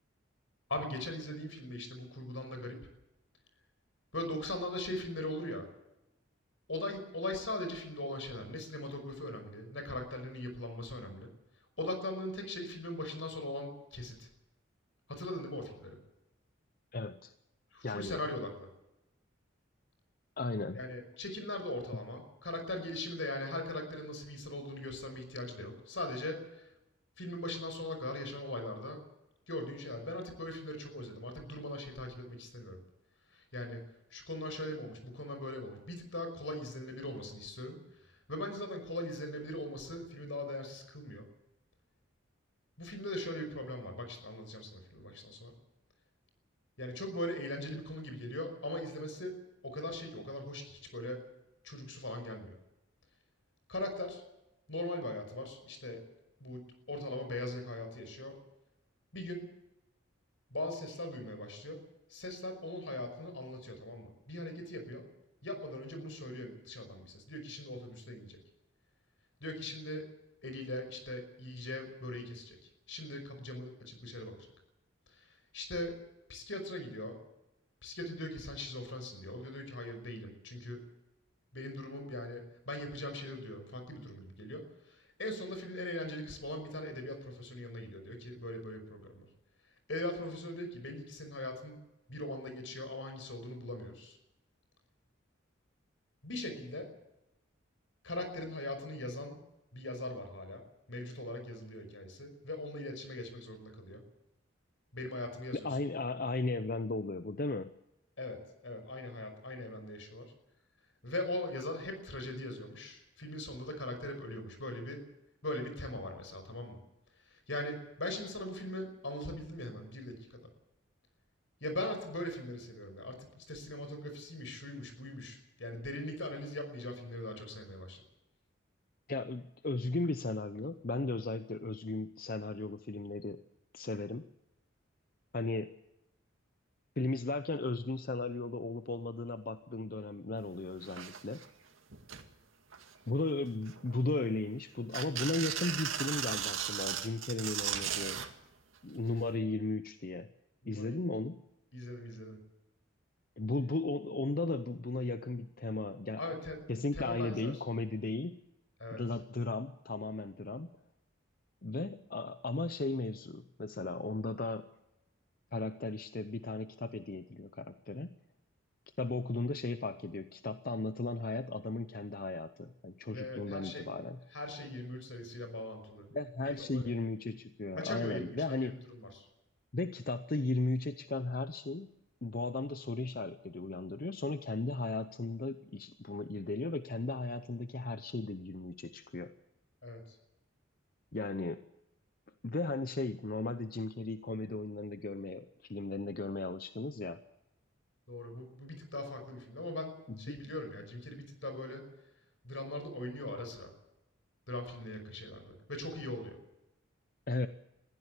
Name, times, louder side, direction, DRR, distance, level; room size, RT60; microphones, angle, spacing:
voice 1, 0.7-2.8 4.1-5.7 6.7-11.3 11.8-14.3 15.1-16.0 17.7-18.7 20.7-26.7 27.2-29.0 29.5-32.8 33.3-33.8 34.1-41.3 42.8-45.5 46.8-49.4 49.6-51.2 51.6-52.5 53.7-54.2 54.7-56.0 56.4-58.4 59.1-59.5 60.5-61.8 62.1-65.1 65.4-68.4 69.4-70.1 70.4-72.6 72.9-74.5 75.1-76.0 76.3-77.2 77.8-80.8 81.5-89.3 89.9-91.8 92.1-94.2 96.2-96.9 98.0-99.4 99.7-100.6 100.9-104.0 104.9-105.8 108.2-110.3 111.0-115.0 115.4-116.8 117.3-120.5 121.6-128.0 150.6-151.1 151.7-152.4 156.2-156.6 156.9-157.5 158.8-159.0 173.1-173.9 174.3-176.0 176.4-176.9 177.8-179.3 189.8-190.2 198.1-201.8 202.4-203.7 204.5-206.4, left 1 dB, 70° left, 7 dB, 5.6 m, -40 dB
voice 2, 16.9-17.3 17.8-18.2 20.4-20.8 105.6-107.7 129.1-133.4 133.7-134.3 135.3-135.7 137.0-141.5 143.1-148.2 148.8-150.3 150.7-151.4 153.4-156.3 156.7-158.3 158.9-160.7 161.6-164.7 165.5-168.1 169.0-174.2 176.1-178.8 179.7-181.9 182.2-189.3 191.1-191.6 192.4-197.2 200.1-200.2 200.4-200.5 207.3-207.5, left 2 dB, 45° left, 11 dB, 0.7 m, -36 dB
sound 1, 140.5-140.6 140.8-141.5 141.9-142.3 142.7-143.2 143.7-144.5 144.9-148.3 149.3-149.4, right 9 dB, 80° right, 2.1 m, -37 dB
22.0 x 15.5 x 8.2 m, 0.90 s
head